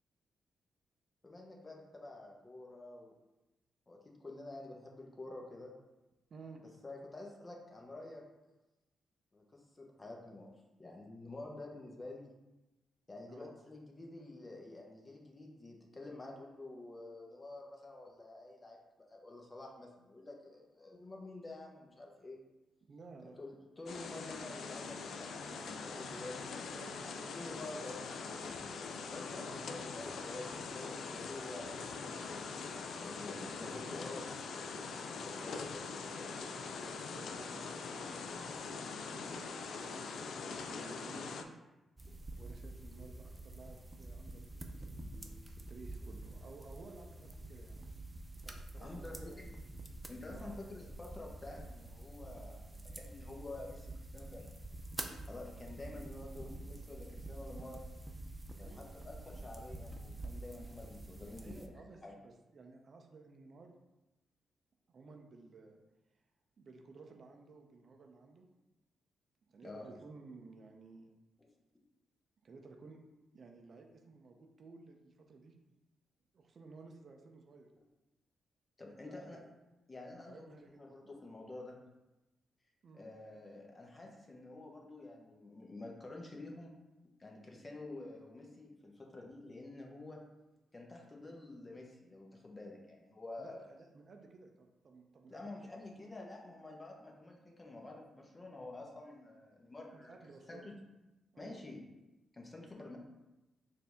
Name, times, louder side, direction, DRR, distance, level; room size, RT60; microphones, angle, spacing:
voice 1, 1.2-3.1 3.9-5.7 6.8-8.2 9.3-10.5 10.8-12.3 13.1-18.8 19.1-22.4 23.2-28.2 29.1-34.2 35.2-36.3 48.8-49.5 50.1-54.5 55.3-57.8 58.6-62.2 69.6-69.9 71.4-71.5 78.8-79.4 79.9-81.8 82.9-86.7 87.2-90.2 90.7-93.7 95.3-100.2 100.5-100.7 101.4-101.8 102.3-103.0, left 2 dB, 30° left, 0 dB, 1.0 m, -49 dB
voice 2, 6.3-6.6 13.3-13.5 22.8-23.4 26.7-27.0 37.1-39.5 39.8-41.5 42.4-47.8 48.4-49.4 50.3-50.6 58.6-58.9 61.4-63.7 64.9-65.8 66.1-66.2 66.6-68.5 69.5-71.1 72.4-73.0 73.3-75.5 76.3-77.7 78.8-79.4 80.3-80.8 82.8-83.1 93.4-95.7 99.9-100.7 101.3-101.7, right 3 dB, 55° right, 3 dB, 0.6 m, -55 dB
sound 1, 23.9-41.4, left 4 dB, 65° left, 0.3 m, -43 dB
sound 2, 42.0-61.7, right 2 dB, 15° right, 0.6 m, -47 dB
4.4 x 2.7 x 3.5 m, 1.0 s
hypercardioid pair, 40°, 0 cm